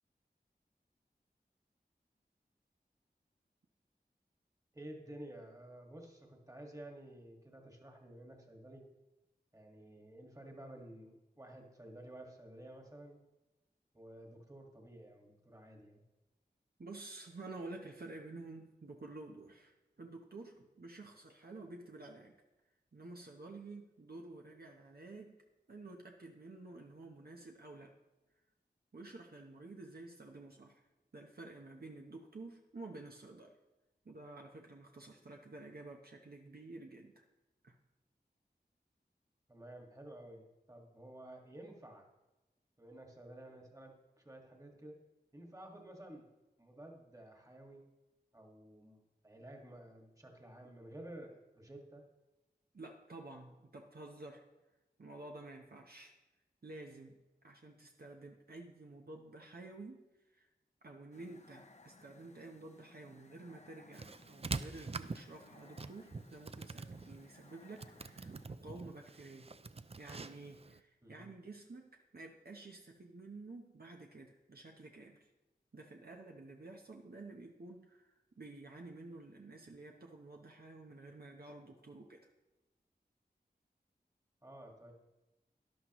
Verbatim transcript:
ايه الدنيا؟ آه، بص، كنت عايز يعني كده تشرح لي بما انك صيدلي. يعني ايه الفرق بقى بين واحد صيدلي واقف في صيدلية مثلا ودكتور طبيعي او دكتور عادي يعني. بص، أنا أقول لك الفرق بينهم بكل وضوح. الدكتور بيشخص الحالة وبيكتب العلاج، إنما الصيدلي دوره يراجع العلاج، إنه يتأكد منه إن هو مناسب أو لأ، ويشرح للمريض إزاي يستخدمه صح. ده الفرق ما بين الدكتور وما بين الصيدلي، وده على فكرة أنا اختصرت لك كده الإجابة بشكل كبير جدا. تمام، حلو قوي. طب هو ينفع بما انك صيدلي انا اسالك شوية حاجات كده؟ ينفع اخد مثلا مضاد حيوي او علاج ما- بشكل عام من غير روشتة؟ لأ طبعا، أنت بتهزر. الموضوع ده ما ينفعش. لازم عشان تستخدم أي مضاد حيوي، او ان انت استخدمت اي مضاد حيوي من غير ما ترجع او من غير اشراف على دكتور، ده ممكن يسبب يسبب لك مقاومه بكتيريه. يعني ايه؟ مهم. يعني جسمك ما يبقاش يستفيد منه بعد كده بشكل كامل. ده في الاغلب اللي بيحصل، ده اللي بيكون بيعاني منه الناس اللي هي بتاخد مضاد حيوي من غير ما يرجعوا للدكتور وكده. اه طيب.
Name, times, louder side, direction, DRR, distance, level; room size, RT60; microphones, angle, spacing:
voice 1, 4.7-8.8 9.5-13.2 13.9-16.0 39.5-42.1 42.8-45.0 45.3-46.3 46.6-47.8 48.3-52.1 71.0-71.3 84.4-84.9, right 1 dB, 20° right, 1 dB, 1.8 m, -52 dB
voice 2, 16.8-22.3 22.9-25.4 25.7-27.9 28.9-30.8 31.1-33.6 34.0-37.2 37.6-37.8 52.7-54.5 55.0-56.1 56.6-57.2 57.4-60.1 60.3-60.5 60.8-69.5 69.9-75.3 75.7-82.3, right 2 dB, 65° right, 1 dB, 0.9 m, -51 dB
sound 1, 61.1-68.5, left 3 dB, 40° left, 0.6 m, -62 dB
sound 2, 63.9-70.8, right 4 dB, 35° right, 0.4 m, -45 dB
11.5 x 11.0 x 3.0 m, 1.0 s
wide cardioid pair, 65°, 17 cm